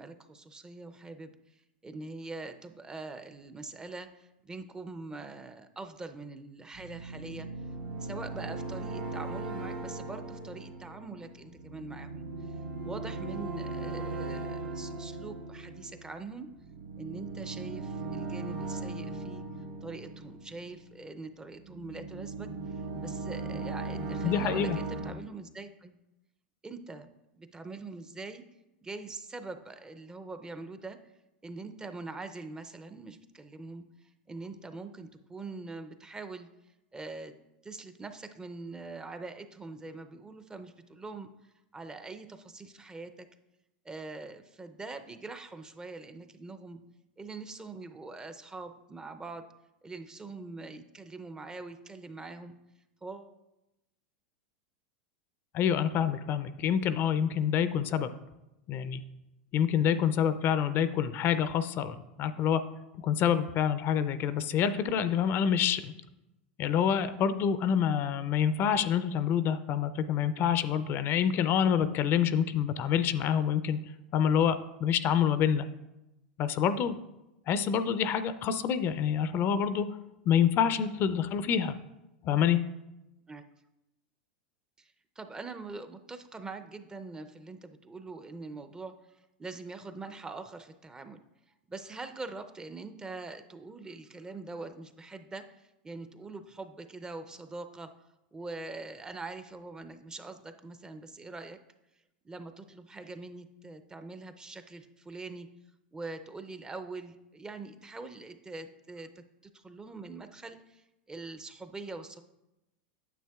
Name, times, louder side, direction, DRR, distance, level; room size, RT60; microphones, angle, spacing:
voice 1, 0.0-7.5 8.0-12.6 12.8-16.5 17.0-19.4 19.8-26.0 26.6-27.1 27.3-28.4 28.8-31.0 31.4-33.9 34.3-36.5 36.9-37.3 37.6-43.3 43.8-46.8 47.2-49.4 49.8-52.5 53.0-53.3 83.3-83.4 84.8-91.2 91.7-97.9 98.3-101.6 102.2-105.5 105.9-112.2, right 3 dB, 15° right, 8 dB, 0.5 m, -43 dB
sound 1, 6.7-21.0 21.6-25.1, right 3 dB, 80° right, 1.5 m, -38 dB
voice 2, 24.2-24.8 55.5-58.1 58.7-59.0 59.5-62.6 63.0-65.9 66.6-73.8 74.1-75.7 76.4-77.0 77.5-79.9 80.3-81.7 82.2-82.6, left 8 dB, 40° left, 13 dB, 0.4 m, -27 dB
9.2 x 7.7 x 2.3 m, 0.94 s
hypercardioid pair, 110°, 5 cm